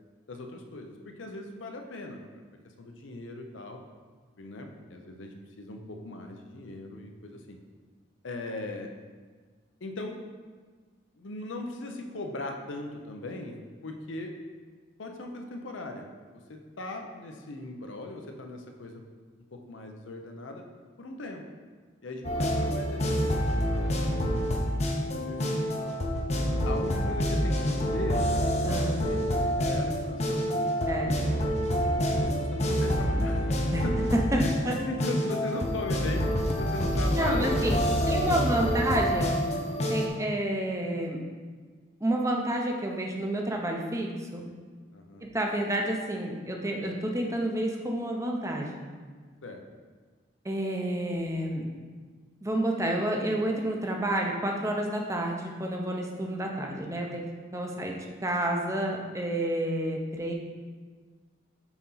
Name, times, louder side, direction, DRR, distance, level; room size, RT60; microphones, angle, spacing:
voice 1, 0.3-2.4 2.8-3.8 4.4-7.6 8.2-8.9 9.8-10.2 11.2-13.6 13.8-14.3 15.0-19.0 19.5-20.6 21.0-21.4 22.0-24.3 24.9-25.9 26.6-28.3 29.0-30.7 31.4-31.6 32.1-33.4 33.8-34.0 34.3-38.8 44.9-45.3 49.4-49.6 57.7-57.8, left 2 dB, 85° left, 3 dB, 0.7 m, -39 dB
sound 1, 22.2-40.1, equal, 35° left, 0.6 m, -27 dB
voice 2, 28.6-29.0 30.9-31.2 33.7-34.8 37.1-37.8 38.1-39.4 39.9-41.2 42.0-44.5 45.2-48.9 50.4-51.7 52.4-57.3 57.5-58.0 58.2-60.3, right 1 dB, 15° right, 1 dB, 0.6 m, -29 dB
6.0 x 4.1 x 3.9 m, 1.5 s
head